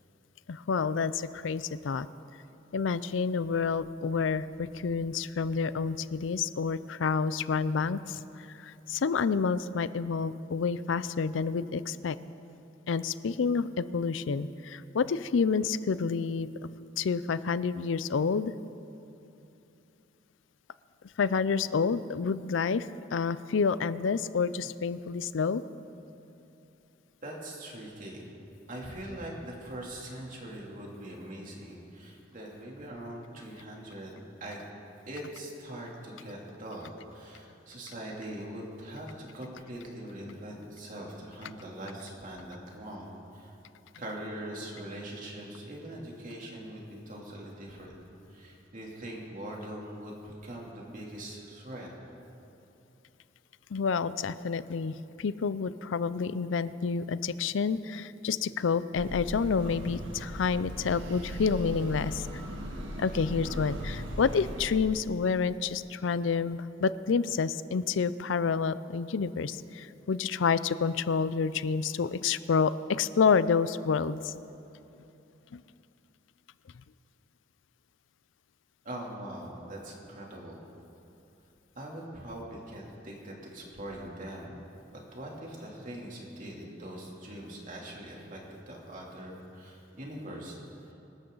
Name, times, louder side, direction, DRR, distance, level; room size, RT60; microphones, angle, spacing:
voice 1, 0.5-2.1 2.7-12.2 12.9-16.5 17.0-18.5 21.2-25.6 53.7-62.5 63.0-74.4 75.5-75.6, left 5 dB, 85° left, 16 dB, 0.5 m, -29 dB
voice 2, 27.2-28.3 28.7-34.1 34.4-34.6 35.1-43.5 44.0-48.0 48.3-51.9 78.8-80.6 81.7-84.6 85.1-90.6 90.9-91.0, right 1 dB, 45° right, -2 dB, 2.9 m, -42 dB
sound 1, 59.0-64.6, equal, 80° right, 1.9 m, -38 dB
24.5 x 13.0 x 3.9 m, 2.9 s
head